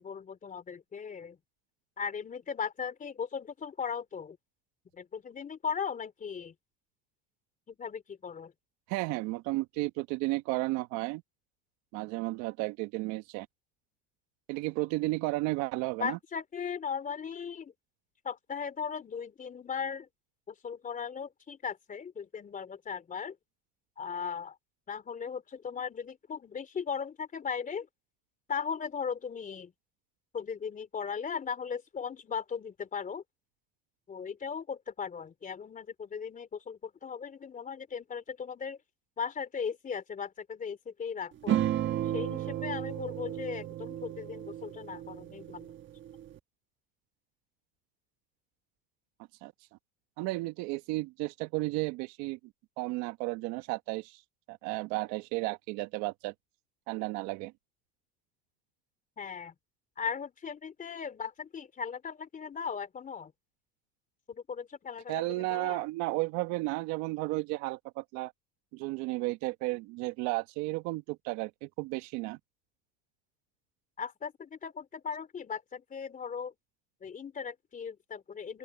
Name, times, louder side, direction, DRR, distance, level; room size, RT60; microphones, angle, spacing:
voice 1, 0.0-1.4 2.0-4.4 4.9-6.5 7.7-8.5 16.0-17.7 18.2-20.1 20.5-23.4 24.0-24.6 24.9-27.9 28.5-29.7 30.3-33.2 34.1-38.8 39.2-41.6 42.0-45.7 59.2-59.5 60.0-63.3 64.3-65.8 74.0-76.5 77.0-78.6, left 6 dB, 25° left, 3.4 m, -37 dB
voice 2, 8.9-11.2 11.9-13.5 14.5-16.2 49.4-49.5 50.2-52.4 52.8-54.2 54.5-56.3 56.9-57.5 65.1-68.3 68.7-72.4, right 21 dB, 65° right, 1.4 m, -33 dB
sound 1, 41.5-46.4, right 12 dB, 40° right, 1.4 m, -34 dB
open air
supercardioid pair, 115°, 30 cm